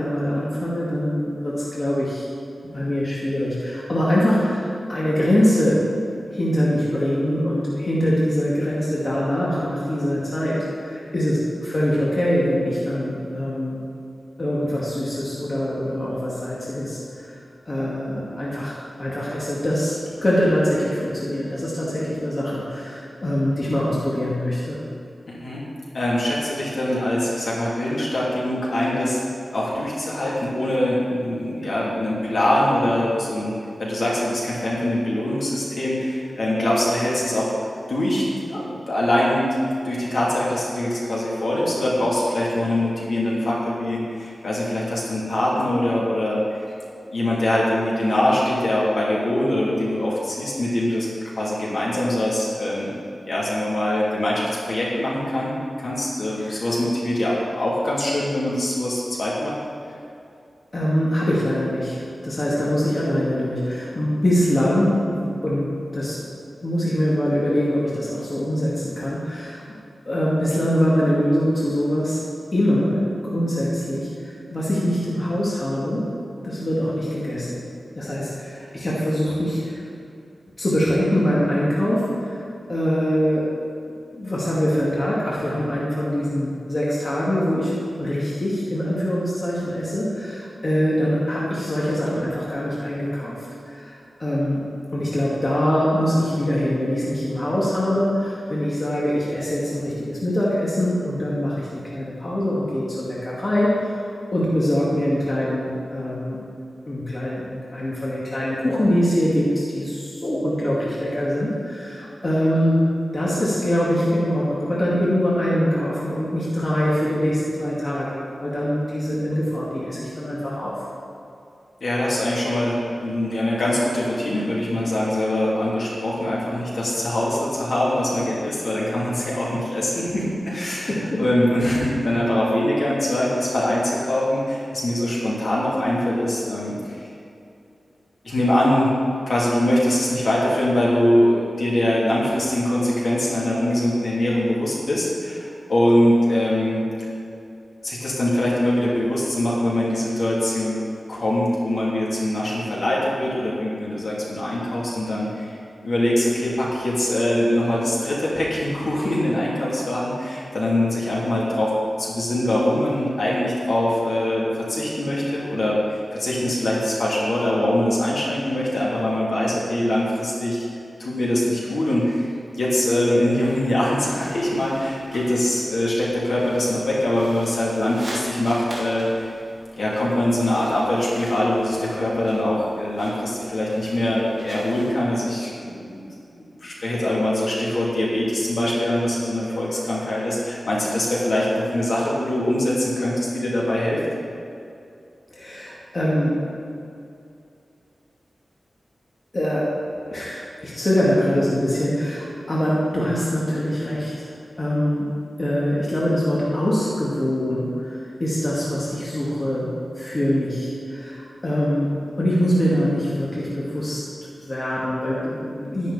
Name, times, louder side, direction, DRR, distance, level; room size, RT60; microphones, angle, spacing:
voice 1, 0.0-2.3 2.7-4.6 4.9-5.9 6.3-13.8 14.4-17.4 17.7-18.7 19.0-20.0 20.2-24.8 56.4-56.6 60.7-66.2 66.6-69.6 70.1-72.2 72.5-76.1 76.4-77.6 77.9-79.8 80.6-82.4 82.7-83.5 84.1-87.7 88.0-94.6 94.9-103.9 104.3-106.4 106.9-120.8 130.9-131.2 195.3-196.5 199.3-199.8 200.1-204.3 204.6-214.0 214.4-215.9, equal, 35° left, -7 dB, 2.3 m, -23 dB
voice 2, 25.3-25.6 25.9-29.2 29.5-33.5 33.8-37.5 37.9-39.5 39.8-46.4 47.1-51.1 51.4-52.9 53.2-55.5 55.8-59.5 121.8-137.1 138.2-138.9 139.2-146.8 147.8-150.7 151.1-155.5 155.8-170.7 171.0-172.3 172.5-179.3 179.8-186.0 186.3-194.0, left 1 dB, 65° left, -6 dB, 3.2 m, -23 dB
sound 1, 173.8-184.9, right 1 dB, 30° right, 3.0 m, -42 dB
11.5 x 11.0 x 4.3 m, 2.6 s
wide cardioid pair, 95°, 0 cm